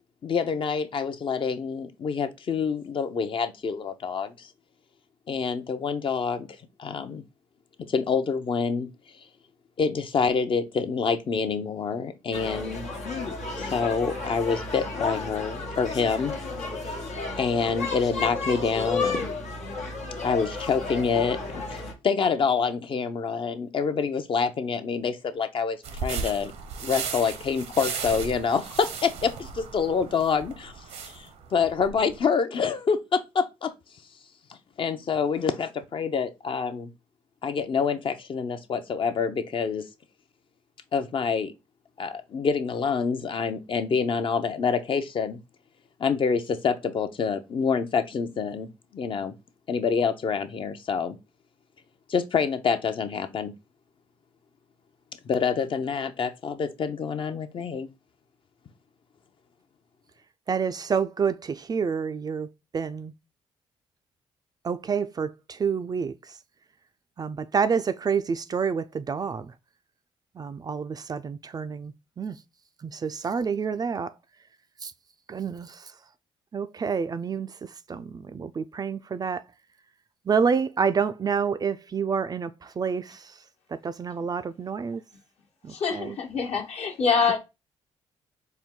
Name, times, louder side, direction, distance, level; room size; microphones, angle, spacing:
voice 1, 0.2-4.5 5.3-7.2 7.9-8.9 9.8-12.9 13.6-16.3 17.4-19.3 20.2-26.5 26.8-30.7 31.1-33.7 34.5-36.9 37.4-39.8 40.9-41.5 42.0-45.4 46.0-49.3 49.7-51.2 52.1-53.5 55.2-57.9, left 5 dB, 45° left, 0.6 m, -27 dB
sound 1, 12.3-21.9, left 3 dB, 85° left, 1.1 m, -32 dB
Leaves walking, 25.8-32.2, right 6 dB, 75° right, 0.8 m, -36 dB
voice 2, 60.5-62.5 62.7-63.1 64.6-66.4 67.2-69.5 70.3-72.4 72.8-74.1 74.8-74.9 75.3-75.9 76.5-79.4 80.3-83.4 83.7-85.0 85.6-86.2, right 6 dB, 35° right, 0.4 m, -28 dB
voice 3, 85.7-87.4, left 5 dB, 65° left, 1.1 m, -25 dB
4.4 x 2.2 x 3.6 m
supercardioid pair, 60°, 12 cm